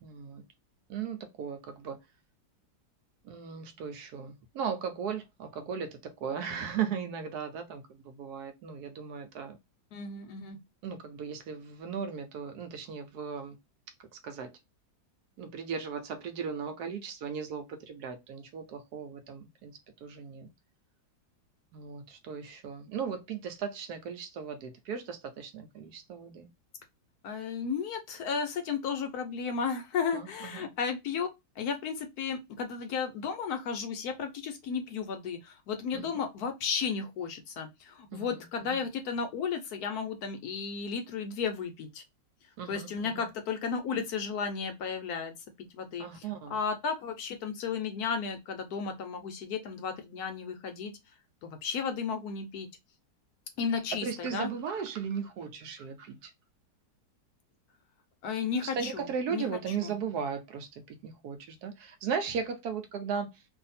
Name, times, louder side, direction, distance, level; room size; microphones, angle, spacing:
voice 1, 0.0-0.4 0.9-2.0 3.2-9.6 10.8-13.6 14.2-14.5 15.4-19.7 20.0-20.5 21.7-26.5 30.1-30.7 35.9-36.1 38.1-38.4 38.7-38.8 42.6-42.9 43.1-43.3 46.0-46.6 54.0-56.3 58.6-63.3, right 6 dB, 70° right, 1.0 m, -37 dB
voice 2, 9.9-10.6 27.2-31.3 31.6-42.0 42.7-50.9 51.4-52.7 53.6-54.5 58.2-60.0, left 6 dB, 70° left, 1.0 m, -34 dB
2.7 x 2.5 x 4.0 m
omnidirectional pair, 1.9 m